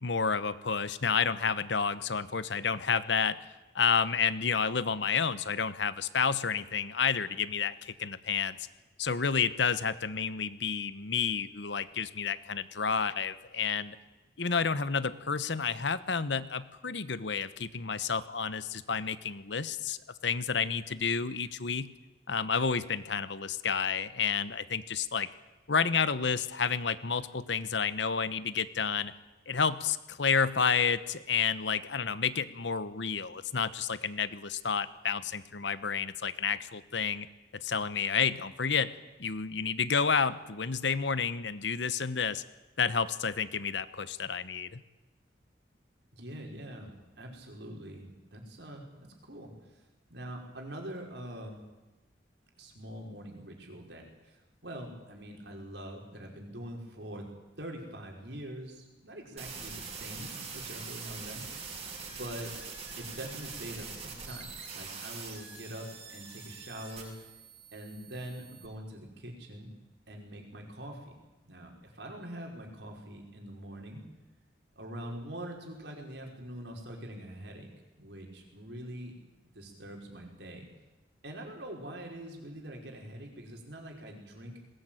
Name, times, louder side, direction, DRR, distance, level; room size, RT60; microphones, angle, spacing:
voice 1, 0.0-3.4 3.7-8.6 9.0-14.0 14.4-20.0 20.2-21.9 22.3-25.3 25.7-29.1 29.5-37.3 37.5-38.9 39.2-42.4 42.8-44.8, left 6 dB, 75° left, 14 dB, 1.0 m, -30 dB
voice 2, 46.1-49.8 50.1-51.6 52.6-57.3 57.6-61.5 62.1-62.5 63.0-67.1 67.7-69.7 70.1-71.1 71.4-74.1 74.7-77.7 78.0-79.1 79.5-80.7 81.2-84.6, right 1 dB, 70° right, 1 dB, 5.1 m, -44 dB
sound 1, 59.4-68.7, right 5 dB, 35° right, 6.0 m, -43 dB
20.5 x 18.0 x 9.1 m, 1.1 s
head